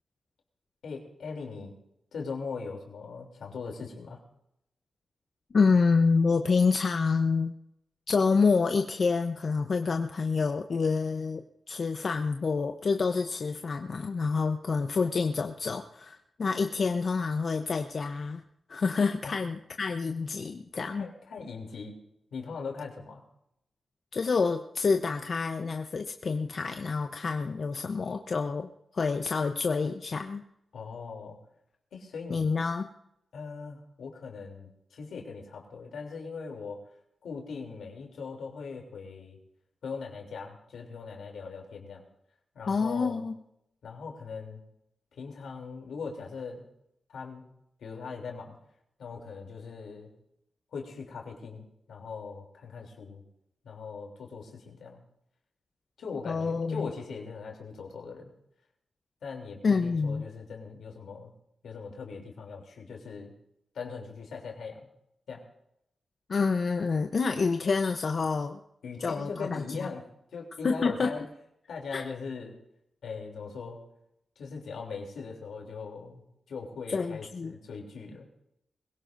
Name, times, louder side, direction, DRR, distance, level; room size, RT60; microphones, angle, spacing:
voice 1, 0.8-1.7 2.1-4.2 19.2-19.4 20.9-22.0 22.3-23.2 30.7-31.4 31.9-32.5 33.3-36.8 37.2-39.4 39.8-42.0 42.5-43.3 43.8-44.6 45.1-46.6 47.1-47.4 47.8-48.6 49.0-50.1 50.7-53.2 53.6-55.0 56.0-58.3 59.2-61.3 61.6-63.3 63.7-64.8 65.3-65.4 68.8-70.0 70.3-71.2 71.7-72.6 73.0-73.8 74.4-78.3, left 5 dB, 90° left, 1 dB, 3.1 m, -40 dB
voice 2, 5.5-7.5 8.1-11.4 11.7-18.4 18.7-21.1 24.1-28.7 28.9-30.4 32.3-32.9 42.7-43.3 56.3-56.8 59.6-60.2 66.3-68.6 69.0-69.9 70.6-71.1 71.9-72.0 76.9-77.5, left 4 dB, 60° left, 5 dB, 0.8 m, -27 dB
21.5 x 17.0 x 2.6 m, 0.80 s
cardioid pair, 65°, 0 cm